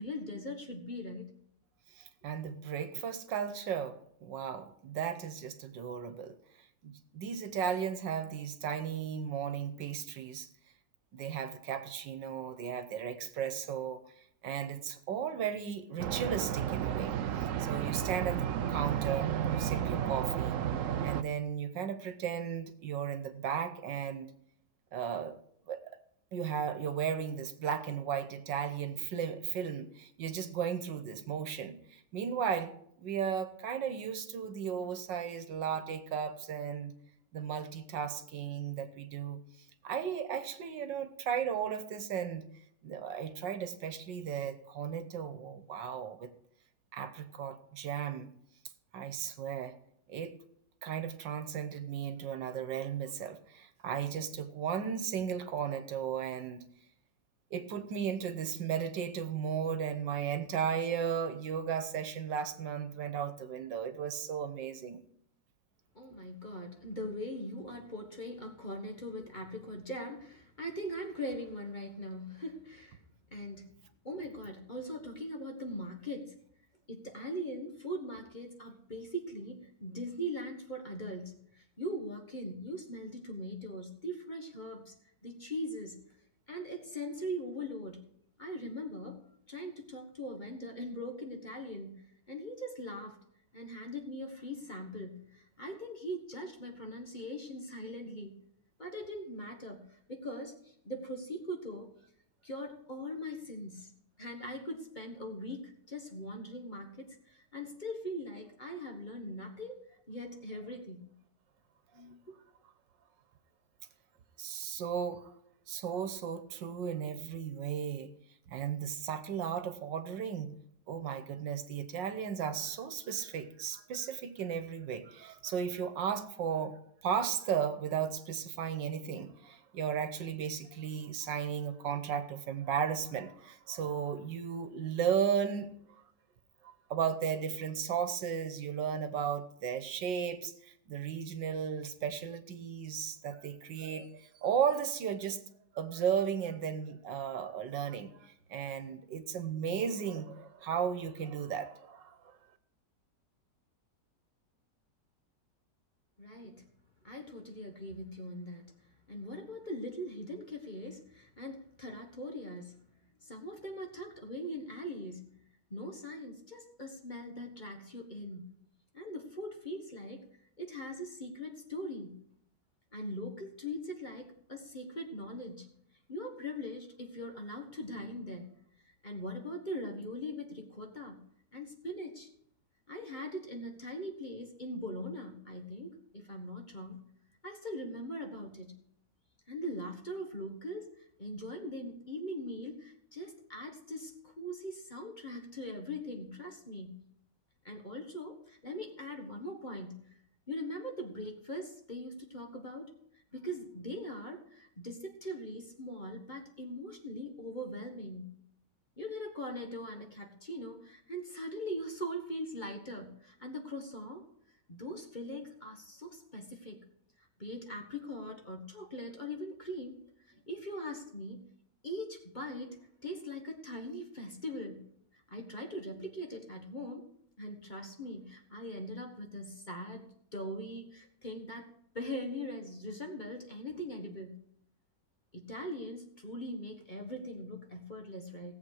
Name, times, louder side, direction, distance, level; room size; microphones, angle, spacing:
voice 1, 0.0-1.3 2.4-2.5 65.9-73.0 73.3-73.7 74.0-76.4 76.9-84.9 85.2-86.0 86.5-88.0 88.4-89.2 89.5-93.2 93.5-98.3 98.8-101.9 102.4-103.9 104.2-109.8 110.1-111.1 111.9-112.4 156.2-156.6 157.0-158.7 159.1-162.7 163.2-165.3 165.7-168.5 168.9-170.2 170.6-172.2 172.9-175.7 176.1-178.5 179.0-182.3 182.9-187.0 187.4-188.8 189.5-197.0 197.6-200.1 200.5-203.0 203.3-208.4 209.0-214.2 214.7-216.8 217.2-220.0 220.3-221.4 221.8-224.9 225.3-227.1 227.4-230.1 230.3-231.7 231.9-234.4 235.3-238.5, equal, 30° left, 1.5 m, -41 dB
voice 2, 1.9-6.4 6.8-10.5 11.1-14.0 14.4-20.6 21.0-24.3 24.9-25.4 25.7-25.9 26.3-32.7 33.0-36.9 37.3-39.4 39.8-42.5 42.8-46.3 46.9-48.3 48.9-49.8 50.1-50.4 50.8-56.7 57.5-65.0 114.4-115.3 115.7-118.1 118.5-120.5 120.9-135.7 136.6-145.4 145.7-152.4, right 8 dB, 85° right, 1.7 m, -35 dB
sound 1, 16.0-21.2, right 9 dB, 65° right, 0.8 m, -32 dB
17.5 x 7.7 x 4.9 m
omnidirectional pair, 1.9 m